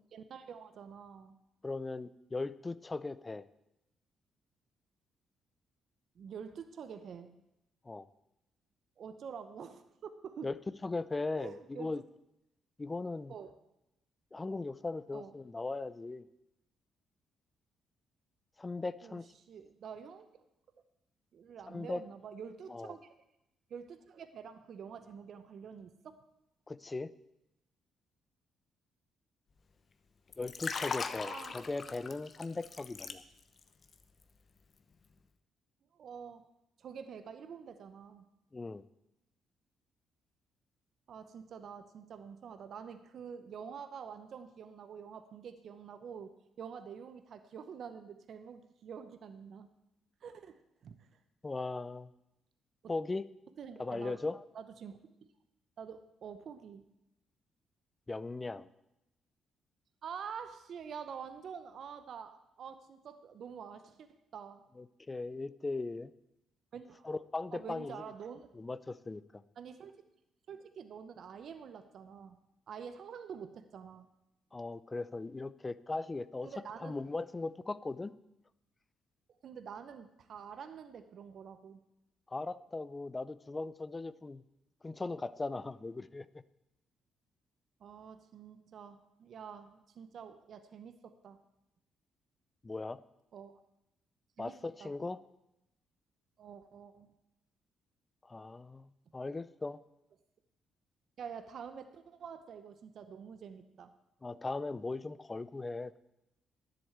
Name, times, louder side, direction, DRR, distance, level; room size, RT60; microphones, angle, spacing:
voice 1, 0.1-1.4 6.2-7.3 9.0-10.5 11.4-11.9 13.3-13.5 15.1-15.3 19.0-19.2 19.5-20.3 21.3-23.1 23.7-26.2 31.2-31.6 35.9-36.5 36.8-38.3 41.1-49.7 50.2-51.1 52.8-52.9 53.6-54.2 54.5-55.0 55.8-56.8 60.0-64.6 66.7-67.1 67.5-68.5 69.6-69.9 70.5-72.4 72.7-74.1 76.4-76.9 79.4-81.8 87.8-91.4 93.3-93.5 94.4-94.9 96.4-97.1 101.2-103.9, right 7 dB, 60° right, 10 dB, 0.9 m, -47 dB
voice 2, 1.6-3.5 7.8-8.1 10.4-10.5 10.8-12.0 12.8-13.3 14.3-16.3 18.6-19.3 21.7-22.0 22.7-23.0 26.7-27.1 30.4-33.2 38.5-38.8 51.4-52.1 52.9-53.3 53.8-54.4 58.1-58.7 64.8-66.1 67.0-68.0 68.5-69.4 74.5-76.5 76.8-78.1 82.3-84.4 84.8-86.4 92.6-93.0 94.4-95.2 98.2-99.8 104.2-106.0, left 3 dB, 20° left, 17 dB, 0.5 m, -38 dB
Liquid, 30.3-33.6 33.9-34.2, left 5 dB, 45° left, 0.9 m, -39 dB
10.5 x 7.9 x 8.0 m, 0.88 s
cardioid pair, 90°, 0 cm